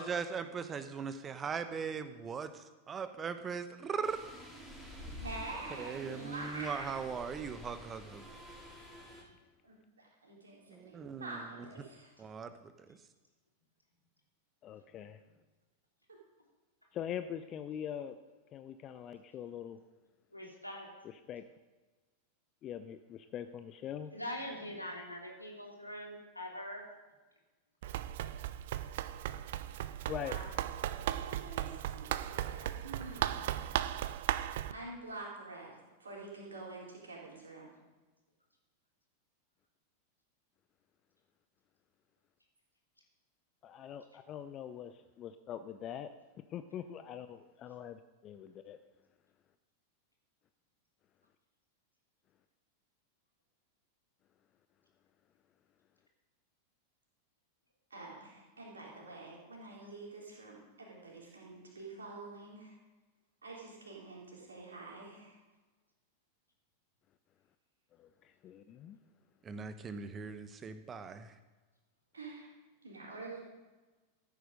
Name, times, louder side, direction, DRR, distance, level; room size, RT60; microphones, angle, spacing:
voice 1, 0.0-4.2 5.8-8.2 10.7-11.4 12.2-12.5 69.4-71.3, right 6 dB, 20° right, 11 dB, 1.0 m, -39 dB
sound 1, 4.0-9.2, left 1 dB, 5° right, 4.6 m, -49 dB
voice 2, 4.9-6.9 9.6-12.1 16.1-16.2 30.2-30.4 31.1-33.5 34.7-37.7 57.9-62.8 63.4-65.4 72.1-72.5 72.8-73.4, right 2 dB, 70° right, -3 dB, 3.7 m, -47 dB
voice 3, 14.6-15.2 16.9-18.2 18.5-19.8 21.0-21.4 22.6-24.1 30.1-30.4 43.6-46.1 46.5-48.8 68.0-69.0, left 9 dB, 30° left, 11 dB, 0.6 m, -43 dB
voice 4, 20.3-20.9 24.1-26.8 30.9-31.1, left 1 dB, 85° left, -1 dB, 2.8 m, -43 dB
Run, 27.8-34.7, right 12 dB, 55° right, 0.5 m, -36 dB
14.5 x 9.5 x 5.1 m, 1.2 s
figure-of-eight pair, 90°, 0 cm